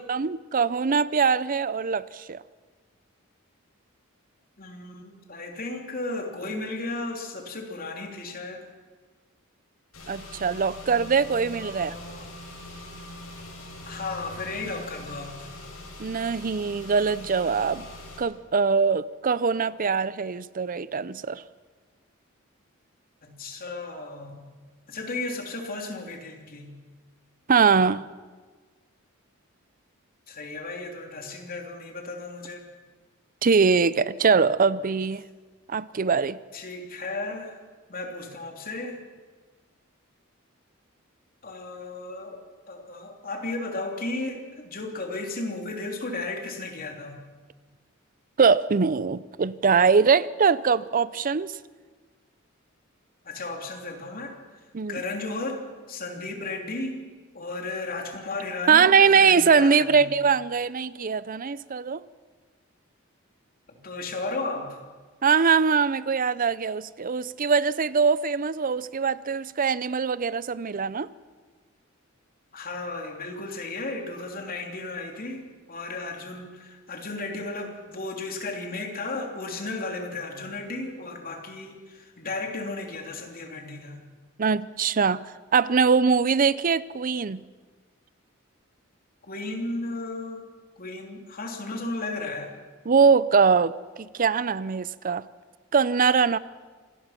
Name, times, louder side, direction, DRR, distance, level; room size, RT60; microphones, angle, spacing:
voice 1, 0.1-2.4 10.1-11.9 16.0-17.8 18.2-21.4 27.5-28.1 33.4-35.2 35.7-36.4 48.4-51.5 54.7-55.0 58.7-62.0 65.2-71.1 84.4-85.2 85.5-87.4 92.9-95.2 95.7-96.4, right 5 dB, 40° right, 18 dB, 0.5 m, -22 dB
voice 2, 4.6-8.6 11.5-12.3 13.9-15.5 19.5-19.6 23.2-24.4 24.9-26.8 30.3-32.7 36.5-37.6 37.9-39.0 41.4-42.4 42.7-47.2 53.2-54.3 54.9-57.0 57.3-60.1 63.7-64.8 72.5-84.0 89.2-90.5 90.8-92.5, left 2 dB, 45° left, 2 dB, 3.2 m, -34 dB
Car / Engine, 9.9-18.2, left 1 dB, 85° left, 7.3 m, -42 dB
26.5 x 18.5 x 6.0 m, 1.4 s
head